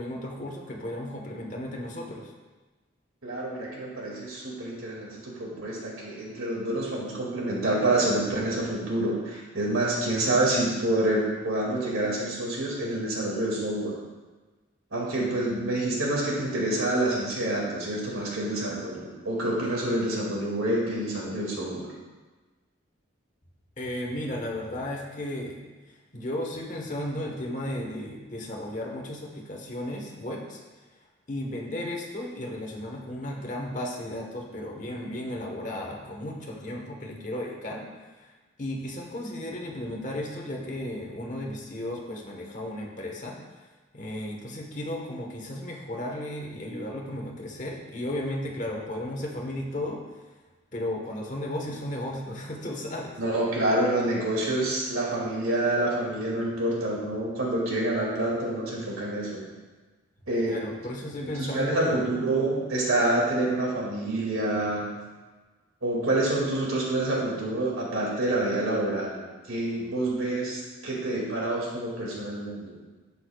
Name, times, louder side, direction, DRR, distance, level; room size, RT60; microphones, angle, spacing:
voice 1, 0.0-2.3 23.8-25.6 26.1-30.6 31.3-38.3 38.6-43.4 43.9-50.0 50.7-53.2 60.5-62.1, left 1 dB, 35° left, 0 dB, 1.3 m, -34 dB
voice 2, 3.2-13.9 14.9-21.9 53.2-59.4 60.3-60.6 61.3-64.9 65.8-69.2 69.5-72.8, right 1 dB, 85° right, -4 dB, 2.4 m, -27 dB
11.0 x 8.3 x 2.4 m, 1.3 s
head